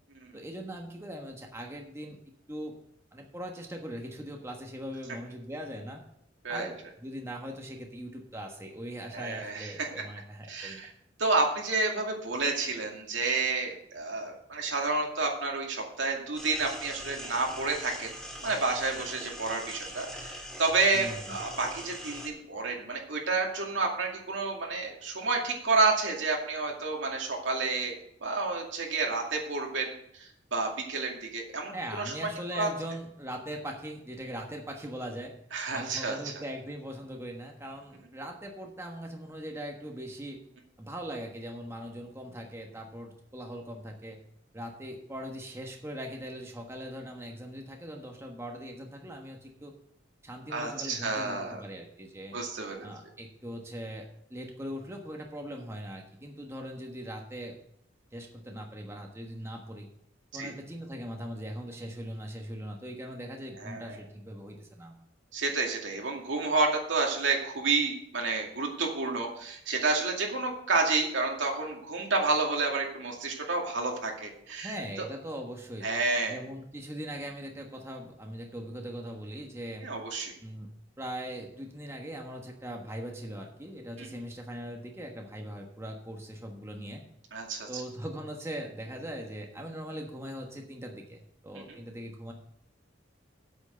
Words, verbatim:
তো হুম। এজন্য আমি কি করি? আমি হচ্ছে আগের দিন একটু মানে পড়ার চেষ্টা করে রাখি। যদিও ক্লাসে সেভাবে মনোযোগ দেয়া যায় না। আর রাইট, রাইট। যদি না হয় তো সেক্ষেত্রে YouTube তো আছেই। ওই আশায় হ্যাঁ। আসলে সময়টা হ্যাঁ, করি না। তো আপনি যে এভাবে বলেছিলেন যে, আ মানে সাধারণত আপনার ওই সপ্তাহে দুই দিন আপনি আসলে না পড়ে থাকেন। মানে বাসায় বসে যে পড়ার বিষয়টা। তবে হুম, আ হুম। বাকি যে তিন দিন পড়েন, মানে ওইটার জন্য আপনার কি কোন মানে সময় ঠিক করা আছে? যে আপনি হয়তো মানে সকালে বা হচ্ছে গিয়ে রাতে পড়বেন বা বিকেলের দিকে। এমন কি হ্যাঁ, কোন আমি সময় ঠিক আসলে করা আছে? একজন রাতের পাখি, যেটাকে রাতের পাখি বলা যায়। আমি আচ্ছা, সকালে আচ্ছা। উঠতে একদমই পছন্দ করি না। কারণ হুম। রাতে পড়তে আমার কাছে মনে হয় যে এটা একটু বেশি হুম। ভালো লাগে আরকি। যেমন মানুষজন কম থাকে, তারপর কোলাহল কম থাকে। রাতে পড়া যদি শেষ করে রাখি তাইলে সকালে ধরেন আমার এক্সাম যদি থাকে ধরেন দশটা বারো টার দিকে এক্সাম থাকলে আমি হচ্ছে একটু শান্তিমতো সকালে আচ্ছা, ঘুম থেকে উঠতে পারি আরকি। যে বুঝতে আ পেরেছি। একটু হচ্ছে লেট করে উঠলেও খুব একটা প্রবলেম হয় না আরকি। কিন্তু ধরেন যদি রাতে শেষ করতে না পারি বা রাতে যদি না পড়ি, তখন জি। একটা চিন্তা থাকে মাথার মধ্যে এখন তো শেষ হইল না, শেষ হইল না। তো এই কারণে দেখা যায় ঘুমটা আসলে হ্যাঁ। ঠিকভাবে হইতেছে না আমার। সেটাই, সেটাই। এবং ঘুম হওয়াটা তো আসলে খুবই মানে গুরুত্বপূর্ণ। সেটা আসলে যেকোনো কাজেই। কারণ তখন ঘুমটা ভালো হলে আবার একটু মস্তিষ্কটাও ভালো থাকে। হ্যাঁ, তো এটা তো অবশ্যই। হ্যাঁ। যেমন কিছুদিন আগে আমি একটা কথা আমি একটা অভিজ্ঞতার কথা বলি যে, হ্যাঁ, অবশ্যই। উম প্রায় দুই তিন দিন আগে আমার হচ্ছে একটা ভাইভা ছিল আরকি। এটা হচ্ছে হুম। সেমিস্টার ফাইনালের দিকে একটা ভাইভা হয় পুরা কোর্সে সবগুলো নিয়ে। আচ্ছা, তো আচ্ছা। তখন হচ্ছে দেখা যায় যে আমি নরমালি ঘুমাই হচ্ছে তিন টার দিকে। তো হুম, হুম। তিন টার দিকে ঘুমাই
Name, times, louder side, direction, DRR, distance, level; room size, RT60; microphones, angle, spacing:
voice 1, 0.3-2.2 2.5-2.7 3.1-6.0 6.5-10.8 20.9-21.4 31.7-35.4 35.7-40.4 40.8-44.2 44.5-49.7 50.2-52.4 52.8-57.6 58.1-59.9 60.3-64.9 74.6-75.9 76.3-79.9 80.4-87.0 87.7-92.3, equal, 15° right, 1 dB, 1.3 m, -40 dB
voice 2, 9.1-9.9 10.5-10.9 11.2-18.1 18.4-28.0 28.2-29.9 30.2-32.7 35.5-36.3 50.5-51.6 52.3-52.9 60.3-60.5 63.6-64.0 65.3-74.7 75.8-76.4 79.8-80.3 84.0-84.1 87.3-87.8, right 3 dB, 80° right, 0 dB, 2.3 m, -30 dB
sound 1, 16.3-22.3, equal, 5° left, 1.7 m, -42 dB
8.4 x 6.4 x 7.7 m, 0.70 s
head